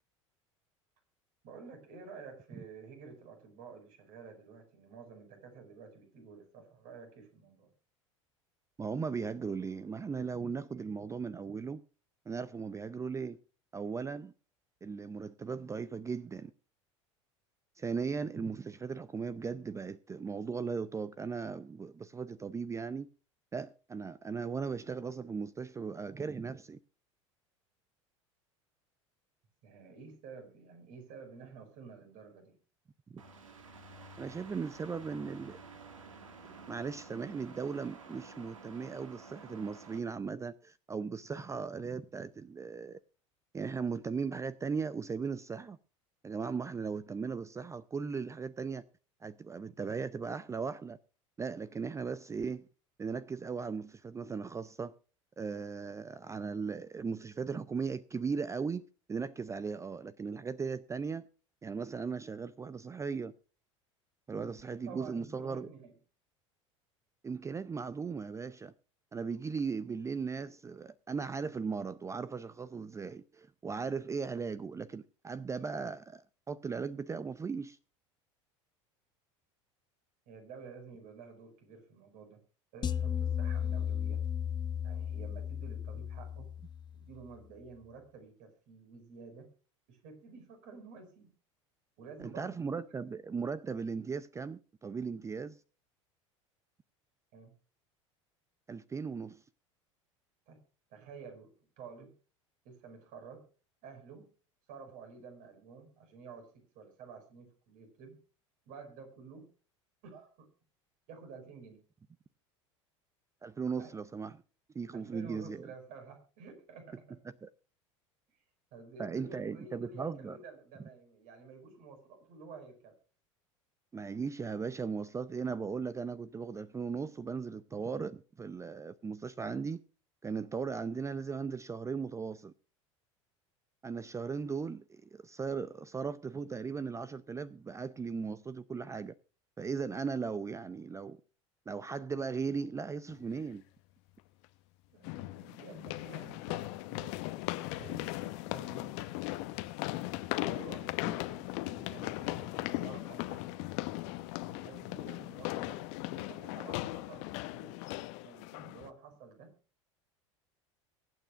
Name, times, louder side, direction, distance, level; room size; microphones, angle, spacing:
voice 1, 1.4-7.7 29.6-32.6 64.5-65.9 80.3-82.4 82.7-84.2 84.8-86.5 86.9-89.5 89.9-91.3 92.0-92.6 97.3-97.5 100.5-100.6 100.9-102.1 102.6-103.4 103.8-104.3 104.7-108.2 108.7-109.5 110.0-110.5 111.1-111.8 113.8-113.9 114.9-117.2 118.3-118.4 118.7-123.0 144.9-147.2 147.6-149.7 150.3-152.4 152.8-153.7 154.5-157.8 158.2-159.5, right 5 dB, 55° right, 5.5 m, -51 dB
voice 2, 8.8-11.8 12.3-13.4 13.7-14.3 14.8-16.5 17.8-23.1 23.5-26.8 33.1-33.2 34.2-35.6 36.7-43.0 43.5-45.8 46.2-48.8 49.2-51.0 51.4-52.7 53.0-54.9 55.4-58.8 59.1-61.2 61.6-63.3 64.3-65.7 67.2-68.7 69.1-77.8 92.4-95.6 98.7-99.4 113.4-114.3 114.7-115.7 117.4-117.5 119.0-120.4 123.9-129.8 130.2-132.5 133.8-139.1 139.6-141.2 141.7-143.6 151.0-151.1, right 5 dB, 20° right, 0.6 m, -37 dB
sound 1, 33.2-40.0, right 4 dB, 85° right, 2.1 m, -51 dB
sound 2, 82.8-87.1, left 8 dB, 25° left, 0.9 m, -35 dB
sound 3, 143.1-143.2 145.0-158.9, left 18 dB, 60° left, 1.0 m, -38 dB
23.0 x 9.1 x 2.4 m
hypercardioid pair, 75°, 16 cm